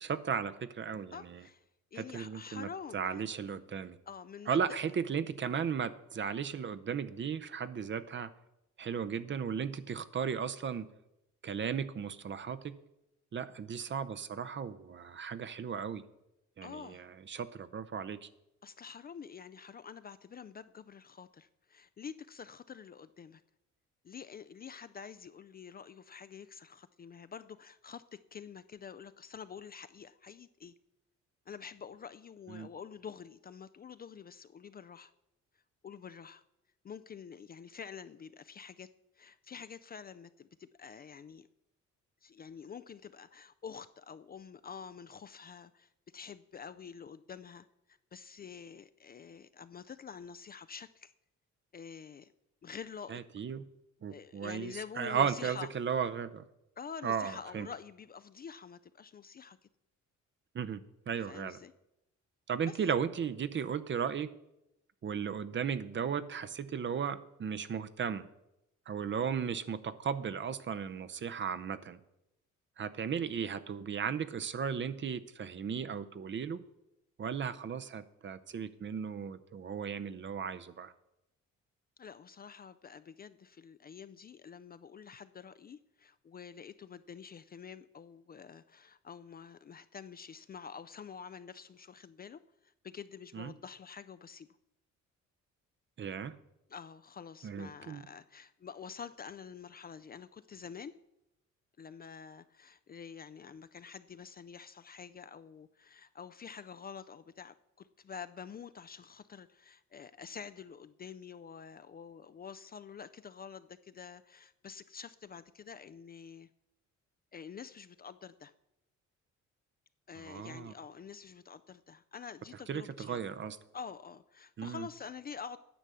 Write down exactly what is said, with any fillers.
شاطرة على فكرة أوي، آه، يعني يعني حتّة ح اللي أنتِ ما حرام يعني تزعّليش اللي قدّامِك. آه، من آه لأ، منطق حتّة اللي أنتِ كمان ما تزعّليش اللي قدّامِك دي في حد ذاتها حلوة جدًا، واللي أنتِ تختاري أصلًا كلامِك ومصطلحاتِك، لأ، دي صعبة الصراحة وحاجة حلوة أوي، يعني آه. شاطرة برافو عليكِ. أصل حرام يعني حرام أنا باعتبرها من باب جبر الخاطر، ليه تكسر خاطر اللي قدّامك؟ ليه آآ ليه حد عايز يقول لي رأيه في حاجة يكسر خاطري؟ ما هي برضه خبط الكلمة كده يقول لك أصل أنا باقول الحقيقة، حقيقة إيه؟ أنا باحب أقول رأيي و إمم. وأقوله دغري، طب ما تقوله دغري بس قوليه بالراحة، قوله بالراحة. ممكن يعني فعلًا بيبقى في حاجات في حاجات فعلًا ما ت بتبقى يعني يعني ممكن تبقى أخت أو أم آه، من خوفها بتحب أوي اللي قدّامها، بس آآ أمّا تطلع النصيحة بشكل آآ غير لائق، هادي آآ يعني زي وكويس، ما آه، بيقولوا آه، أنتِ نصيحة قصدِك اللي هو غير آه، آه، نصيحة آه، أو فهمتِك. رأي بيبقى فضيحة، ما تبقاش نصيحة كده، اهم، أيوه فاهم فعلًا. إزاي؟ طَب أنتِ بس. لو أنتِ جيتِ قُلتِ رأيِك واللي قدّامِك دوّة حسّيتِ اللي هو مش مهتم، أو اللي هو مش متقبّل أصلًا النصيحة عامةً، هتعملي إيه؟ هتبقي عندِك إصرار اللي أنتِ تفهّميه أو تقولي له، والّا خلاص هت هتسيبِك منّه وت وهو يعمل اللي هو عايزه بقى؟ لأ بصراحة بقى بجد في الأيام دي لمّا باقول لحد رأيي ولقيته ما ادّانيش اهتمام أو أو ما ما اهتمش يسمعه أو سمعه وعمل نَفْسه مش واخد باله، بجد مش إمم، باوضّح له حاجة وباسيبه. ياه! آه، خلاص آآ ك ما ب وصلت أنا للمرحلة دي. أنا كنت زمان لمّا يعني أمّا كان حد مثلًا يحصل حاجة أو أو في حاجة غلط أو بتاع، كنت ب باموت عشان خاطر آآ أساعد اللي قدّامي و و وأوصّل له لأ كده غلط، ده كده بس اكتشفت بعد كده إن آآ الناس مش بتقدّر ده. آآ يعني آه، آه، الناس مش بتقدّر ده. أنا دي فتفكيرِك تجربتي أنا. اتغيّر أصلًا. آه، آه. إمم. فخلاص أنا ليه أقعد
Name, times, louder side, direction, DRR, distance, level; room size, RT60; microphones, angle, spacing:
voice 1, 0.0-1.4 2.0-4.0 4.5-8.3 8.8-10.9 11.4-12.7 13.3-16.0 16.6-18.3 32.5-32.7 53.1-53.6 54.0-56.4 57.0-57.7 60.5-60.8 61.1-61.6 62.5-64.3 65.0-68.3 68.9-72.0 72.8-76.6 77.2-80.9 93.3-93.5 96.0-96.3 97.4-98.1 120.2-120.7 122.7-123.6 124.6-124.9, right 7 dB, 40° right, 12 dB, 0.6 m, -36 dB
voice 2, 1.1-1.6 1.9-3.3 4.1-4.8 16.6-17.1 18.6-23.4 24.0-30.7 31.5-35.1 35.8-36.4 36.8-38.9 39.1-41.5 42.2-51.1 51.7-52.3 52.6-53.2 54.1-55.7 56.8-59.6 61.2-61.7 62.7-62.8 82.0-94.5 96.7-100.9 101.8-116.5 117.3-118.5 120.1-123.2 123.7-125.6, left 6 dB, 30° left, 13 dB, 0.4 m, -48 dB
10.0 x 6.2 x 6.8 m, 0.87 s
cardioid pair, 90°, 30 cm